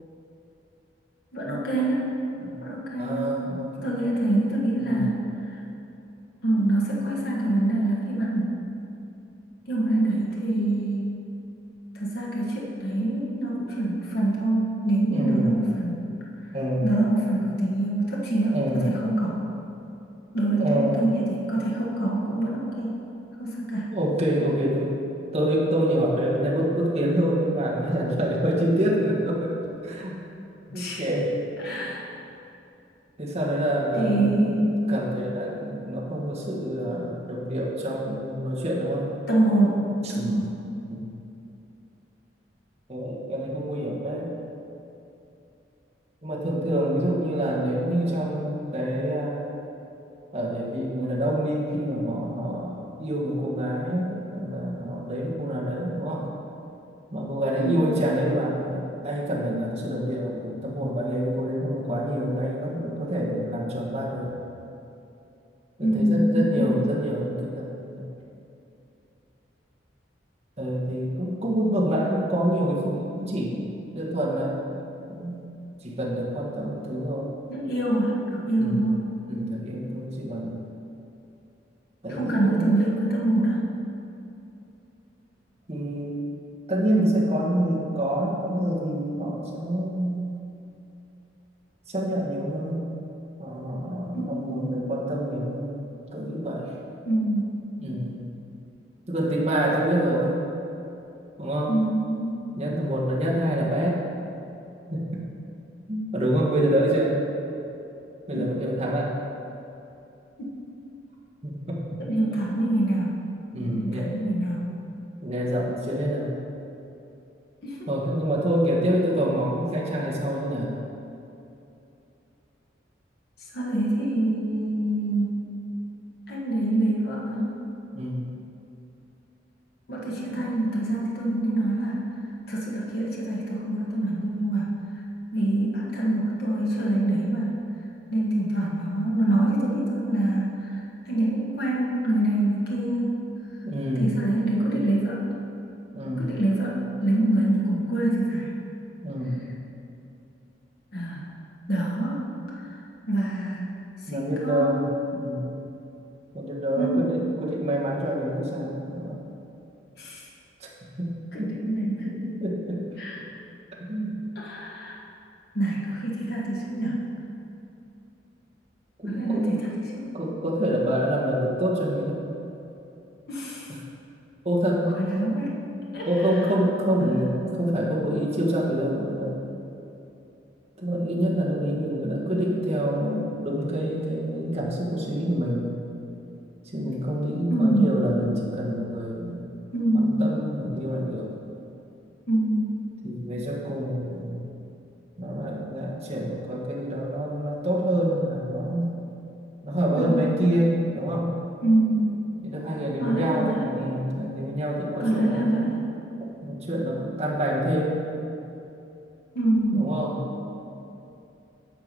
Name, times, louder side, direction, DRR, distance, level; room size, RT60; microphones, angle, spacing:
voice 1, 1.3-2.1 2.6-3.4 3.8-5.6 6.4-8.6 9.7-11.1 11.9-16.0 16.8-19.5 20.3-23.0 23.4-23.9 30.7-31.0 31.6-32.1 34.0-34.9 39.3-40.5 57.6-57.9 65.8-66.8 77.5-79.1 82.1-83.6 94.1-94.8 97.0-97.6 101.7-102.4 108.3-108.5 110.4-110.5 112.0-113.2 113.7-114.7 117.6-117.9 123.5-125.4 126.3-127.6 129.9-132.0 132.5-134.8 135.3-137.5 138.1-140.8 141.0-143.1 144.0-145.2 146.2-148.5 150.9-151.3 151.7-152.8 153.1-153.7 154.0-154.8 156.7-157.0 160.0-160.3 161.3-162.1 163.0-163.2 164.4-165.0 165.5-167.1 169.1-170.1 173.3-173.7 175.0-175.5 175.9-176.1 177.0-177.3 187.5-188.0 189.7-190.3 192.3-192.8 200.0-200.3 201.6-202.2 203.0-203.6 205.0-206.0 209.3-209.9, right 1 dB, 55° left, -3 dB, 1.3 m, -25 dB
voice 2, 3.0-3.9 4.8-5.1 15.1-15.6 16.5-16.9 18.5-19.0 20.6-21.0 23.9-25.0 25.3-29.5 29.8-30.2 30.7-31.4 33.2-34.6 34.9-39.1 40.2-40.4 40.9-41.1 42.9-44.3 46.2-49.4 50.3-56.3 57.1-64.3 65.8-68.1 70.6-73.6 73.9-74.6 75.1-75.5 75.8-77.3 78.3-79.0 79.3-80.6 82.0-82.7 85.7-86.3 86.7-90.3 91.9-92.8 93.4-95.8 96.1-96.7 97.8-98.3 99.1-100.4 101.4-101.7 102.6-104.0 104.9-105.3 105.9-107.2 108.3-109.1 111.4-112.0 113.5-114.2 115.2-116.4 117.9-120.7 127.9-128.3 130.1-130.5 143.6-144.2 145.9-146.3 149.0-149.5 154.1-154.8 155.1-155.5 156.3-159.2 160.6-160.7 161.0-161.1 161.4-161.7 162.0-162.8 163.8-164.2 169.0-169.8 170.1-172.2 174.4-175.0 176.1-179.4 180.8-185.7 186.7-189.4 189.9-191.3 193.0-194.4 195.2-198.9 199.6-201.3 202.4-205.7 206.4-208.0 209.7-210.1, equal, 35° right, -5 dB, 1.6 m, -27 dB
9.4 x 5.9 x 5.4 m, 2.8 s
head